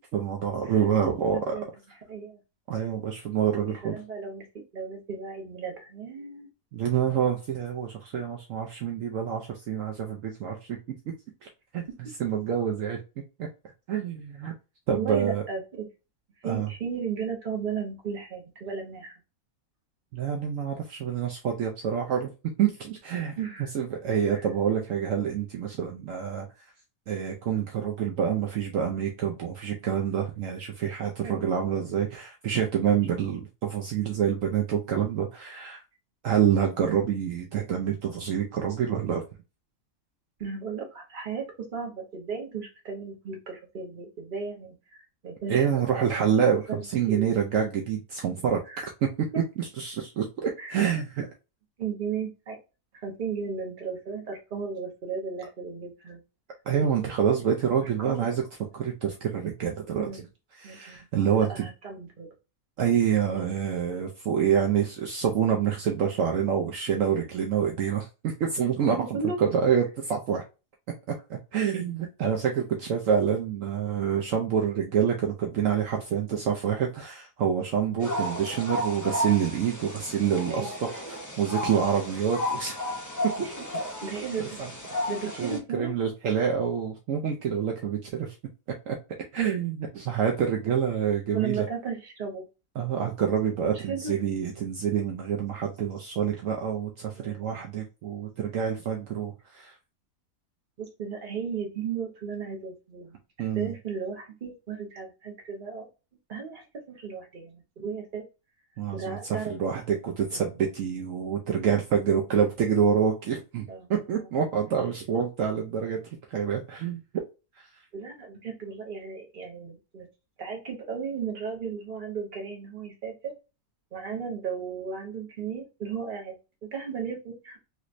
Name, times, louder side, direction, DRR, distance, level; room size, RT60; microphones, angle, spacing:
voice 1, 0.1-1.5 2.7-4.0 6.7-10.8 11.7-11.8 12.2-13.0 13.4-13.5 13.9-14.5 14.9-15.4 16.4-16.7 20.1-22.3 22.6-23.3 23.7-26.5 27.1-35.8 36.2-39.2 45.5-49.3 49.6-51.3 56.7-58.4 58.7-60.2 60.6-61.6 62.8-69.0 69.4-70.4 71.1-82.7 83.2-83.3 84.4-84.7 85.4-88.4 88.9-89.0 89.3-91.7 92.8-99.7 103.4-103.7 108.8-116.0 116.3-117.0 117.6-117.7, right 8 dB, 70° right, 1 dB, 0.9 m, -27 dB
voice 2, 0.6-2.4 3.6-6.5 11.9-12.0 14.9-15.9 16.4-19.1 23.4-23.7 24.3-24.5 31.2-31.7 40.4-46.4 46.7-47.3 48.6-48.8 49.3-49.4 50.6-50.9 51.8-52.6 52.9-56.2 56.8-57.1 57.4-57.5 57.8-58.4 59.9-60.3 60.6-61.0 61.3-62.3 63.3-63.5 68.8-69.4 69.8-69.9 77.9-78.1 80.5-80.7 83.4-83.6 84.0-84.6 85.1-85.9 89.3-89.6 91.3-92.4 93.7-94.2 97.1-97.8 100.8-105.9 106.3-108.3 108.9-110.0 110.3-110.7 113.7-114.3 117.9-120.1 120.4-123.3 123.9-127.6, right 6 dB, 40° right, 1 dB, 1.0 m, -35 dB
sound 1, 78.0-85.6, left 1 dB, 25° left, 0.4 m, -33 dB
3.2 x 3.0 x 2.5 m, 0.29 s
omnidirectional pair, 1.5 m